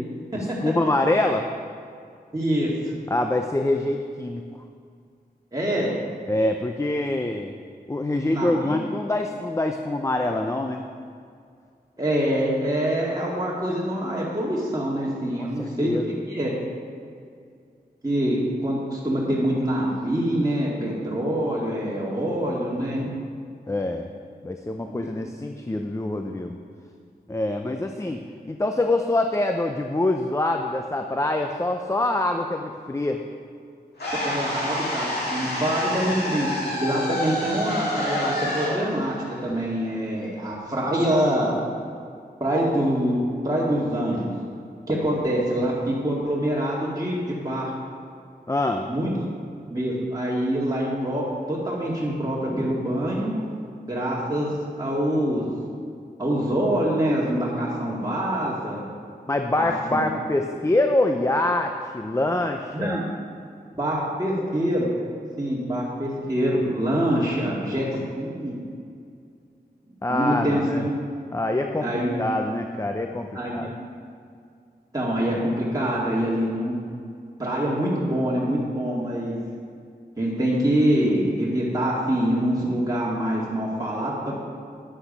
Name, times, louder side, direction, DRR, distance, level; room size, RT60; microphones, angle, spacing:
voice 1, 0.3-1.5 3.1-4.4 6.3-7.5 7.9-10.8 15.4-16.1 23.7-24.1 24.4-26.6 27.3-33.2 48.5-48.9 59.3-63.0 70.0-70.9 71.3-71.9 72.2-73.7, left 2 dB, 20° left, 4 dB, 0.6 m, -25 dB
voice 2, 2.3-3.0 5.5-6.0 8.1-8.8 12.0-16.0 16.3-16.5 18.0-18.4 18.6-23.1 24.8-25.1 34.1-36.5 36.8-39.2 39.4-41.6 42.4-44.3 44.9-47.7 48.9-49.3 49.7-51.2 51.5-53.3 53.9-54.5 54.8-55.4 56.2-58.9 59.6-59.7 60.0-60.2 62.7-63.1 63.8-64.9 65.4-67.9 68.2-68.6 70.1-71.0 71.8-72.2 73.3-73.7 74.9-76.8 77.4-79.3 80.2-84.3, equal, 20° right, -6 dB, 2.0 m, -25 dB
sound 1, 34.0-40.1, left 1 dB, 80° left, 3.0 m, -28 dB
10.0 x 8.3 x 5.3 m, 2.3 s
wide cardioid pair, 65°, 17 cm